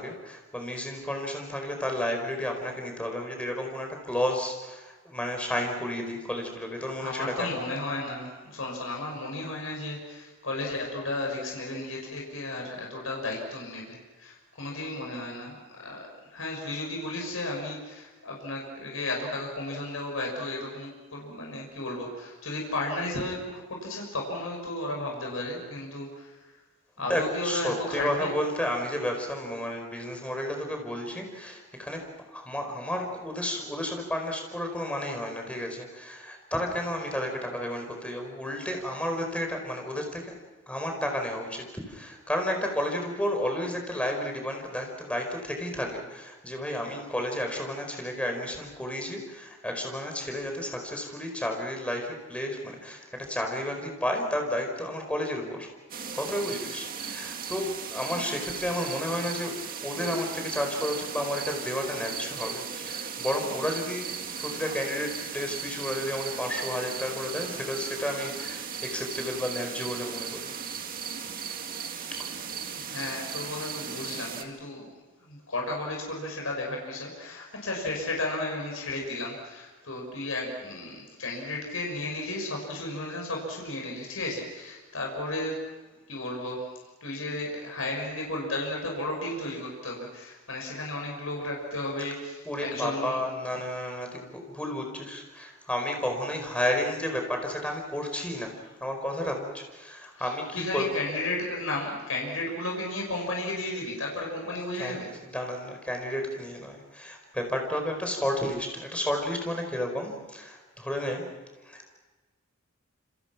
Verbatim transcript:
বা miss information থাকলে তার লাইবিলিটি আপনাকে নিতে হবে। আমি যদি এরকম কোনো একটা ক্লজ মানে সাইন করিয়ে দিই কলেজগুলোকে, তোর মনে হয় সেটা কেন? মনে হয় না, শোন শোন আমার মনে হয় না যে কলেজ এতটা রিস্ক নেবে নিজে থেকে আর এতটা দায়িত্ব নেবে, কোনোদিনই মনে হয় না। হ্যাঁ তুই যদি বলিস যে আমি আপনাকে এত টাকা কমিশন দেবো বা এত এরকম করবো, মানে কি বলবো, যদি পার্টনার হিসেবে করতে চাস তখন হয়তো ওরা ভাবতে পারে, কিন্তু সত্যি কথা বলতে আমি যে ব্যবসা মানে বিজনেস মডেলটা তোকে বলছি, এখানে আমার আমার ওদের ওদের সাথে পার্টনারশিপ করার কোনো মানেই হয় না, ঠিক আছে? তারা কেন আমি তাদেরকে টাকা পেমেন্ট করতে যাবো? উল্টে আমার ওদের থেকে মানে ওদের থেকে আমার টাকা নেওয়া উচিত। কারণ একটা কলেজের উপর অলওয়েজ একটা লাইবিলিটি মানে একটা দায়িত্ব থেকেই থাকে যে ভাই আমি কলেজে একশো খানা ছেলেকে অ্যাডমিশন করিয়েছি, একশো খানা ছেলে যাতে সাকসেসফুলি চাকরির লাইফে প্লেস মানে একটা চাকরি বাকরি পায়, তার দায়িত্ব আমার কলেজের উপর। কতটা বুঝিস? তো আমার সেক্ষেত্রে আমার মনে হয় না যে ওদের আমার থেকে চার্জ করা উচিত বা আমার এটা দেওয়াটা ন্যায্য হবে। বরং ওরা যদি প্রতিটা ক্যান্ডিডেট টেস্ট পিছু ওরা যদি আমাকে পাঁচশো হাজার টাকা করে দেয়, সেটা সেটা আমি অ্যাকসেপ্টেবল বা ন্যায্য বলে মনে করি। হ্যাঁ তোর কথা তো বুঝলাম, কিন্তু কটা কলেজ করবে সেটা দেখার বিষয়। আচ্ছা সেটা না হয় আমি ছেড়ে দিলাম, তো তুই এক ক্যান্ডিডেটকে নিয়ে নিলিস, সব কিছু ইনফরমেশন সব কিছু নিয়ে নিলিস, ঠিক আছে? তারপরে কি বলবো, তুই যে হায়ারিং নিয়ে করবি তার জন্য একটা বড় টিম তৈরি করতে হবে, মানে সেখানে অনেক লোক রাখতে হবে। ওরে বাবা, না না না তুই ভুল বুঝছিস। আমি কখনোই হায়ারিং যে ব্যাপারটা সেটা আমি করছি না, আমার কথাটা বুঝ। আমি কি করব, ক্যান্ডিডেটের নাম ক্যান্ডিডেট গুলোকে নিয়ে কোম্পানিকে দিয়ে দিবি, তারপরে কোম্পানি বুঝে নেবে। না না না ক্যান্ডিডেটকে নিয়ে নয়, ব্যাপারটা হবে একটা শর্ট লিস্ট। একটা শর্ট লিস্ট মানে কিরকম, ধরে নে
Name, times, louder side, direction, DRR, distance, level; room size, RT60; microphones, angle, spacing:
voice 1, 0.0-7.6 27.0-32.0 32.3-40.3 40.7-55.7 56.1-59.6 59.8-70.5 92.0-92.1 92.4-98.5 98.8-100.9 104.3-105.0 105.2-111.3 111.6-111.8, left 1 dB, 5° left, 3 dB, 4.8 m, -32 dB
voice 2, 7.0-26.3 27.0-28.3 72.7-74.8 75.3-85.6 86.1-86.7 87.0-93.2 100.1-105.1, left 2 dB, 80° left, 0 dB, 6.2 m, -34 dB
sound 1, 55.9-74.4, right 7 dB, 45° right, 2.1 m, -37 dB
28.5 x 26.5 x 6.1 m, 1.3 s
head